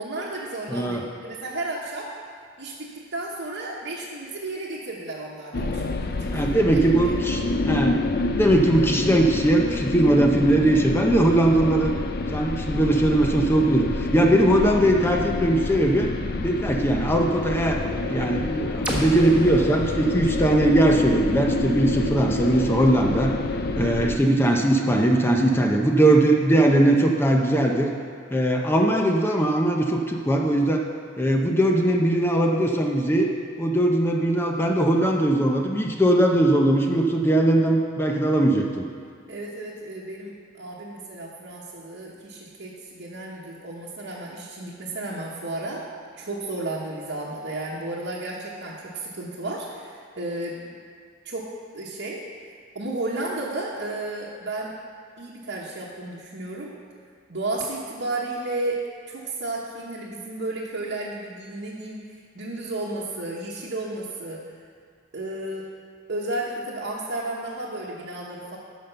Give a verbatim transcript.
Onlar da bize onu ha. Mesela her akşam iş bittikten sonra beş günümüzü bir yere getirdiler onlar. Ha, demek ki bu ha, demek ki bu kişiden kişiye şu firmadan firmaya değişiyor. Ben de Hollandalıların, sen siz böyle söylemesen soğuk olur. Ya benim Hollanda'yı tercih etmemin sebebi dediler ki yani Avrupa'da eğer yani becerebiliyorsan işte iki üç tane yer söylediler. İşte birisi Fransa, birisi Hollanda, e, işte bir tanesi İspanya, bir tanesi İtalya. Bu dördü diğerlerinden çok daha güzeldir. E, Almanya'da güzel ama Almanya'da çok Türk var. O yüzden e, bu dördünden birini alabiliyorsam vizeyi, o dördünden birini al. Ben de Hollanda'yı zorladım. İyi ki de Hollanda'yı zorlamışım. Yoksa diğerlerinden belki de alamayacaktım. Evet evet. Benim abim mesela Fransalı ki şirket genel müdür olmasına rağmen, iş için gitmesine rağmen fuara çok zorlandı vize almada. Yani bu aralar gerçekten çok sıkıntı var. Ee, çok şey. Ama Hollanda'da e, ben iyi bir tercih yaptığımı düşünüyorum. Doğası itibariyle çok sakin, hani bizim böyle köyler gibi değil, ne diyeyim, dümdüz olması, yeşil olması. Ee, özellikle tabii Amsterdam daha böyle binaları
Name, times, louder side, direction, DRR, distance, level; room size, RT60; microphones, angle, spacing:
voice 1, 0.0-2.1 2.6-6.8 31.3-31.8 39.3-45.8 46.2-50.7 51.2-52.2 52.7-54.8 55.2-56.7 57.3-64.4 65.1-65.7 66.1-68.6, right 2 dB, 65° right, -5 dB, 1.2 m, -33 dB
voice 2, 0.7-1.0 6.3-8.0 8.4-11.9 12.3-16.1 16.4-17.8 18.1-23.3 23.8-27.9 28.3-30.8 31.2-33.3 33.6-38.9, right 1 dB, 10° left, 1 dB, 0.6 m, -20 dB
sound 1, 5.5-24.2, left 2 dB, 50° left, 0.5 m, -27 dB
sound 2, 18.8-22.7, right 1 dB, 5° right, 1.3 m, -36 dB
11.5 x 5.2 x 6.8 m, 2.1 s
head